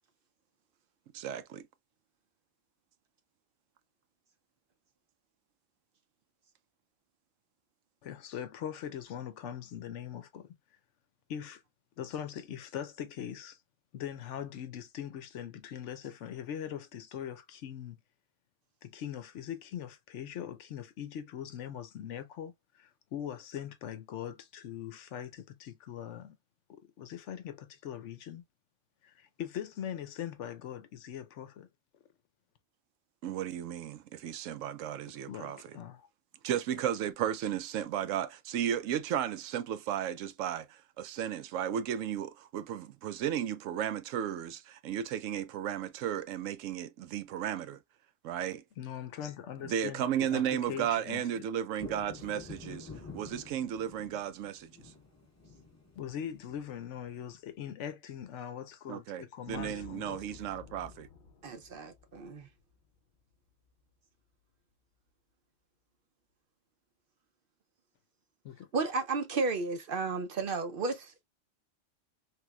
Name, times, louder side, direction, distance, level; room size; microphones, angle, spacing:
voice 1, 1.1-1.7 33.2-35.7 36.4-47.8 48.2-48.6 49.6-54.7 58.9-61.1, right 10 dB, 85° right, 0.9 m, -34 dB
voice 2, 8.0-10.5 11.3-11.6 12.0-13.6 13.9-18.0 18.8-26.4 26.7-28.4 29.0-31.7 35.3-36.1 48.8-51.4 55.9-60.2 68.4-68.7, left 9 dB, 75° left, 1.0 m, -41 dB
sound 1, 51.8-57.2, left 4 dB, 15° left, 0.8 m, -49 dB
sound 2, 59.5-63.9, left 6 dB, 50° left, 0.7 m, -52 dB
voice 3, 61.4-62.5 68.7-71.3, right 3 dB, 60° right, 0.6 m, -33 dB
3.4 x 3.0 x 2.2 m
omnidirectional pair, 1.3 m